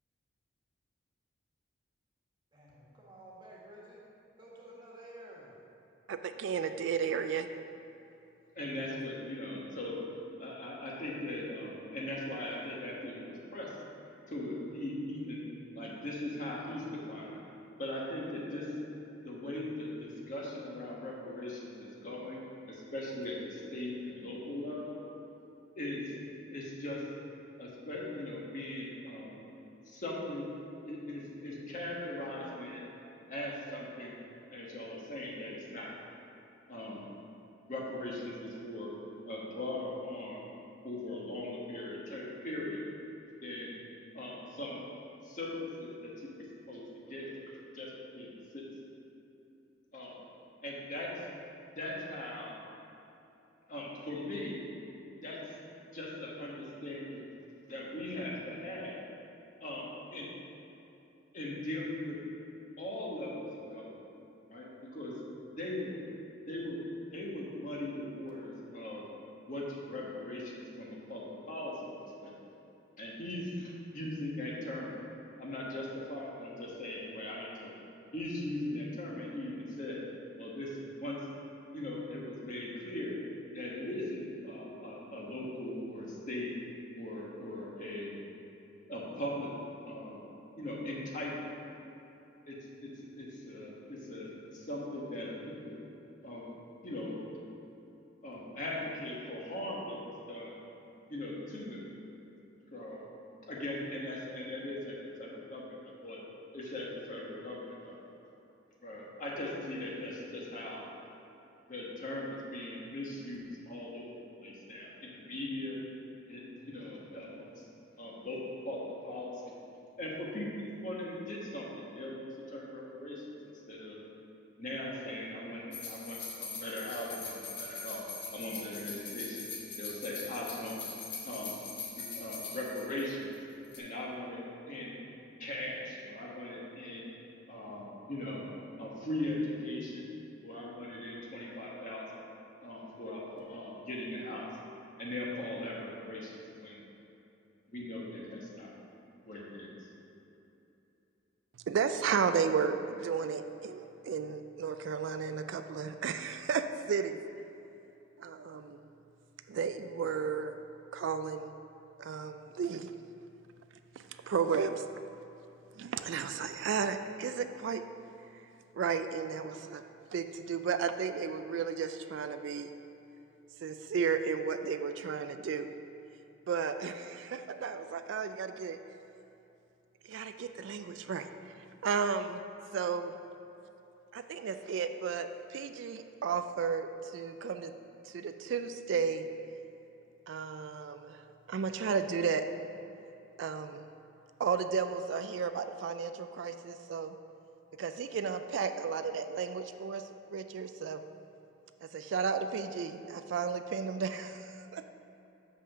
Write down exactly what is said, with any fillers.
Damn, come on back, Richard. Go to another area. I think he in a dead area. And that's what, you know, so I, I I think that, um, and that's why I think after he was pressed to it, he even like this is how he's defining it. But I think that this, the way the discussion around reparations is going, especially at the state and local level, is it's just a spe- you know being um, something it is is characterizing it as something, as y'all are saying, that it's not. Um, reparations is for a broader harm over a longer period ter- period than um, some services that you're supposed to get just for being a citizen. Um, and that's that's how, um, for me, that's just the understanding that we have to have um, in in dealing with all levels of government, right? Because they would they would they would muddy the waters of what's reparations from a public policy perspective. And he's using that term. I'm not justifying it, I'm just saying the way I interpret it. He's using that term, and he even said, well, this once you know it was made clear that it isn't uh, a, a local or a state or or a a public um, you know entitlement. It's it's it's uh it's a something that a people um you know um advocate for harm that was done you know to them. So again, and that's and that is at the federal government level. Well, it's at the federal government level. Uh, I just see that that's just how the term is being misused all over the place now in the media, it, you know, amongst um, local public policy, and for people who wanted to get something, they'll use the term reparations instead of now saying, "I want, I want um, better housing, I want better health, I want better education." They'll say, "I want um, uh, reparations, and I want it in cash, or I want it in, um, you know, a free education, or I want it in twenty-five thousand um, for um, getting a house," and they'll call that reparations when we know that that's not what it is. That's how they were doing it in, in North Carolina in a couple of cities. Um, they were calling um, the programs, and I was like, ah, that isn't quite right, and that was a big to do. But I think they were really just trying to be sincere in what they were trying to do. But I was like, oh, you gotta get it. You gotta get the language right. Um, so I think that's it. But P G offered to come to, to the Tuesday. Um, I'm gonna try to do that. Um, all the devils are here about the financial crisis, so because he can unpack a lot of that language for us, Richard. So that's a shout out to P G. I finally pinned him down.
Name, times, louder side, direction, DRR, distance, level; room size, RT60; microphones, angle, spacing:
voice 1, 2.5-4.0 4.4-5.6, right 1 dB, 25° right, -5 dB, 1.6 m, -51 dB
voice 2, 6.1-7.5 151.7-157.2 158.2-158.8 159.5-160.6 160.9-161.5 162.0-162.9 164.3-164.8 165.8-167.8 168.7-169.8 170.1-172.7 173.6-175.7 176.5-178.8 180.0-181.5 181.8-182.4 182.7-183.2 184.1-187.7 188.1-189.3 190.3-191.2 191.5-192.4 193.4-193.8 194.4-197.1 197.8-201.0 201.8-204.8, right 6 dB, 75° right, 9 dB, 0.3 m, -33 dB
voice 3, 8.5-10.0 10.4-13.7 14.3-15.4 15.7-17.4 17.8-18.7 19.2-22.4 22.7-25.0 25.7-26.0 26.5-27.0 27.6-29.3 29.8-30.5 30.8-32.8 33.3-34.1 34.5-35.9 36.7-37.0 37.7-38.9 39.2-40.4 40.8-42.8 43.4-43.7 44.1-44.8 45.2-46.8 47.1-47.3 47.7-48.7 49.9-50.2 50.6-51.1 51.7-52.5 53.7-54.6 55.2-55.4 55.9-57.2 57.7-59.0 59.6-60.3 61.3-62.2 62.8-63.9 64.5-65.1 65.6-65.9 66.5-66.8 67.1-69.0 69.5-71.9 72.2-72.3 73.0-74.9 75.4-77.7 78.1-80.0 80.4-81.2 81.7-83.2 83.5-86.5 86.9-88.1 88.9-89.5 89.8-90.2 90.6-91.4 92.5-92.6 92.8-92.9 93.2-95.8 96.2-96.5 96.8-97.2 98.2-100.0 100.3-100.5 101.1-101.8 102.7-103.0 103.5-106.2 106.5-107.9 108.8-110.8 111.7-115.8 116.3-117.6 118.0-119.5 120.0-123.2 123.7-124.0 124.6-128.0 128.3-129.4 129.8-130.8 131.2-131.5 131.9-133.3 133.8-134.4 134.7-134.9 135.4-137.0 137.5-138.4 138.8-140.0 140.4-142.0 142.6-144.5 145.0-146.4 146.6-146.8 147.7-148.7 149.2-149.7, left 1 dB, 45° left, -4 dB, 1.5 m, -40 dB
sound 1, 125.7-133.4 133.6-133.8, left 4 dB, 70° left, 1.3 m, -42 dB
6.7 x 5.6 x 6.2 m, 2.9 s
head